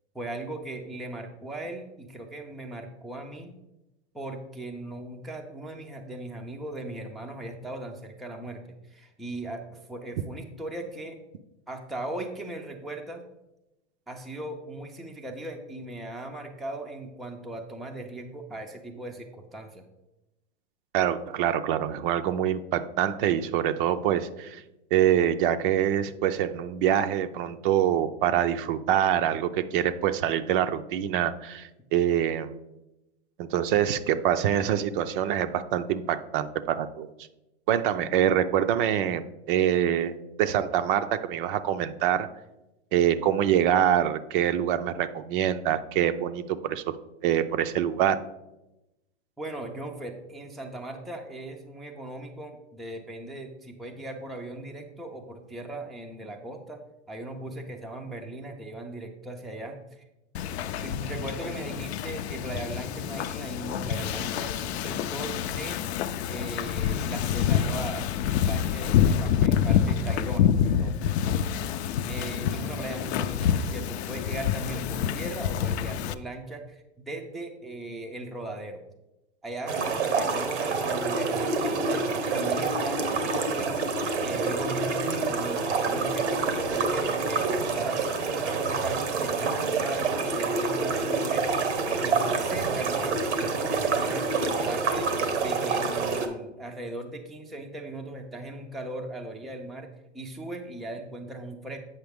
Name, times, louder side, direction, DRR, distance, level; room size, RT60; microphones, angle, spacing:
voice 1, 0.1-3.6 4.1-11.2 11.7-13.3 14.1-19.8 49.4-56.8 57.1-60.0 60.8-65.8 66.3-71.0 72.1-78.8 79.4-83.7 84.2-99.9 100.1-101.8, right 2 dB, ahead, 2 dB, 0.4 m, -38 dB
voice 2, 20.9-24.6 24.9-32.5 33.4-37.1 37.7-42.3 42.9-46.8 47.2-48.2, right 10 dB, 50° right, 11 dB, 0.5 m, -25 dB
Wind / Ocean, 60.3-76.1, left 9 dB, 65° left, 0.5 m, -27 dB
sound 1, 79.7-96.3, right 4 dB, 90° right, 1.2 m, -27 dB
8.1 x 5.5 x 3.5 m, 0.94 s
hypercardioid pair, 115°, 35 cm